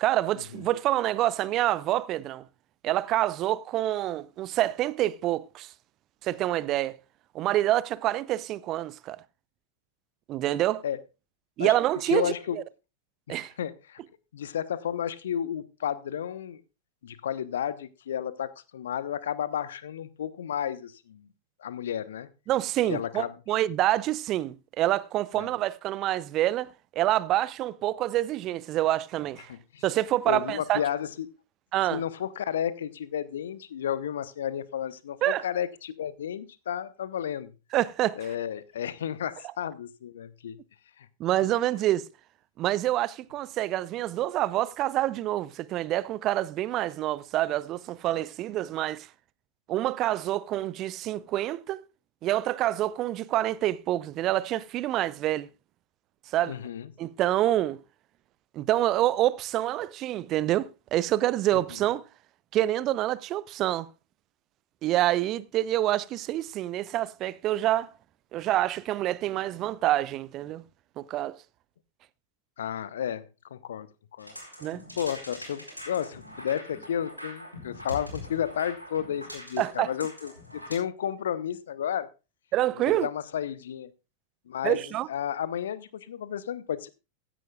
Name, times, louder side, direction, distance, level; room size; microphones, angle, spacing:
voice 1, 0.0-2.4 2.8-5.7 6.2-7.0 7.3-9.2 10.3-10.8 11.6-12.6 13.3-13.5 22.5-29.5 29.8-30.8 31.7-32.0 35.2-35.4 37.7-38.3 41.2-42.1 42.6-49.1 49.7-51.8 52.2-55.5 56.3-56.6 57.0-57.8 58.5-62.0 62.5-63.9 64.8-67.9 68.3-70.6 71.0-71.4 74.6-74.8 79.6-79.9 82.5-83.1 84.6-85.1, right 14 dB, 35° right, 0.6 m, -27 dB
voice 2, 12.1-12.6 13.3-14.0 14.3-16.6 17.0-21.3 21.6-22.3 22.9-23.4 25.4-25.5 29.5-29.8 30.2-31.3 31.9-35.2 35.4-37.5 38.2-40.6 41.0-41.1 56.5-56.9 72.6-73.9 74.1-74.3 75.0-82.1 82.9-83.9 84.5-86.9, left 9 dB, 60° left, 0.9 m, -32 dB
sound 1, 74.2-80.7, left 1 dB, 90° left, 4.5 m, -43 dB
15.5 x 10.0 x 2.4 m
figure-of-eight pair, 90°, 0 cm